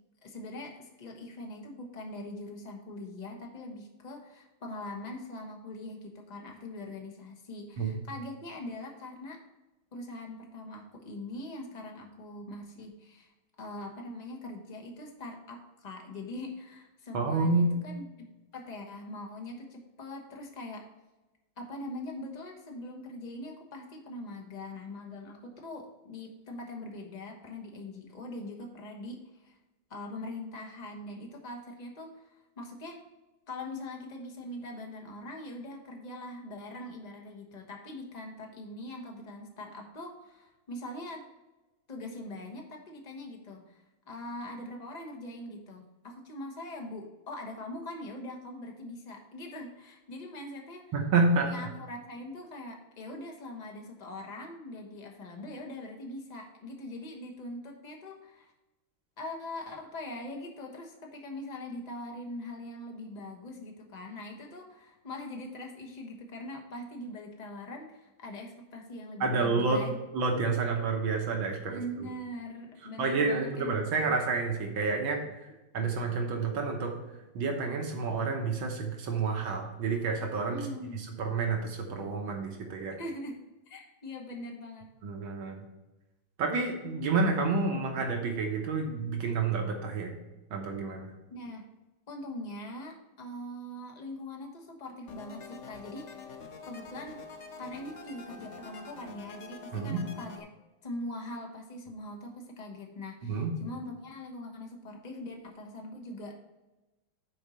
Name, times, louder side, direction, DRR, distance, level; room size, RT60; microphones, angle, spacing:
voice 1, 0.2-9.4 9.9-13.3 13.6-18.0 18.5-20.8 21.6-29.6 29.9-33.0 33.5-41.2 41.9-50.8 51.5-58.5 59.2-70.0 71.7-74.2 80.5-81.0 83.0-83.4 83.7-84.9 91.3-91.7 92.1-97.2 97.6-100.5 100.8-106.3, left 1 dB, 25° left, 1 dB, 1.0 m, -42 dB
voice 2, 17.1-17.7 50.9-51.5 69.2-69.8 70.1-71.7 72.0-72.1 73.0-75.5 75.7-76.9 77.4-80.7 80.9-83.0 85.0-85.6 86.4-90.1 90.5-91.1 99.7-100.0 103.2-103.5, right 4 dB, 75° right, 2 dB, 1.8 m, -29 dB
sound 1, 95.1-100.4, left 4 dB, 75° left, 0.6 m, -46 dB
7.0 x 4.5 x 6.3 m, 1.1 s
omnidirectional pair, 2.2 m